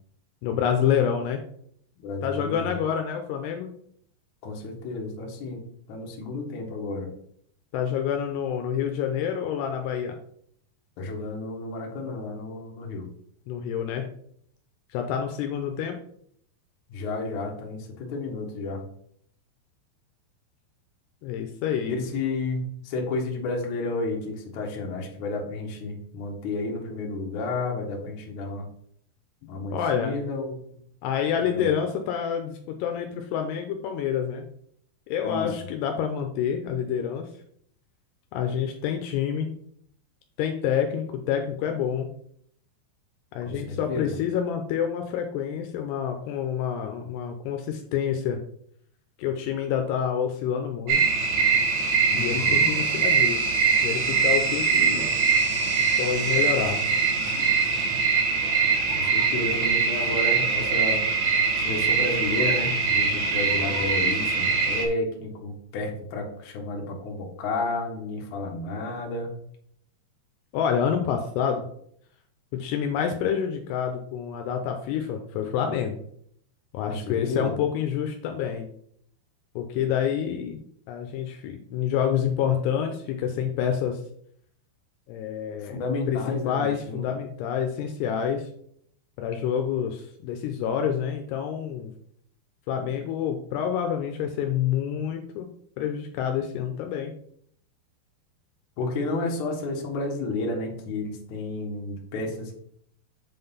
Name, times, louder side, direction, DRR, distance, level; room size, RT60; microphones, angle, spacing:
voice 1, 0.4-1.4 2.2-3.7 7.7-10.2 13.5-14.1 14.9-16.0 21.2-22.0 29.4-30.1 31.0-34.5 35.1-37.3 38.3-39.5 40.4-42.1 43.3-48.4 49.2-51.0 52.1-53.4 53.8-55.1 56.0-56.8 57.4-57.5 70.5-71.7 72.5-76.0 76.7-78.7 79.6-80.6 80.9-84.0 85.1-88.5 89.2-91.9 92.7-95.5 95.8-97.1, left 8 dB, 85° left, 5 dB, 2.7 m, -28 dB
voice 2, 2.0-2.8 4.4-5.6 5.9-7.1 11.0-13.1 16.9-18.8 21.9-28.7 29.5-30.6 31.4-31.7 35.2-35.5 43.4-44.1 52.1-52.6 58.9-61.0 61.7-69.3 76.9-77.5 85.6-87.1 98.8-102.5, left 3 dB, 60° left, 0 dB, 2.4 m, -31 dB
sound 1, 50.9-64.9, right 5 dB, 85° right, 3.9 m, -23 dB
7.7 x 3.8 x 5.5 m, 0.66 s
omnidirectional pair, 5.0 m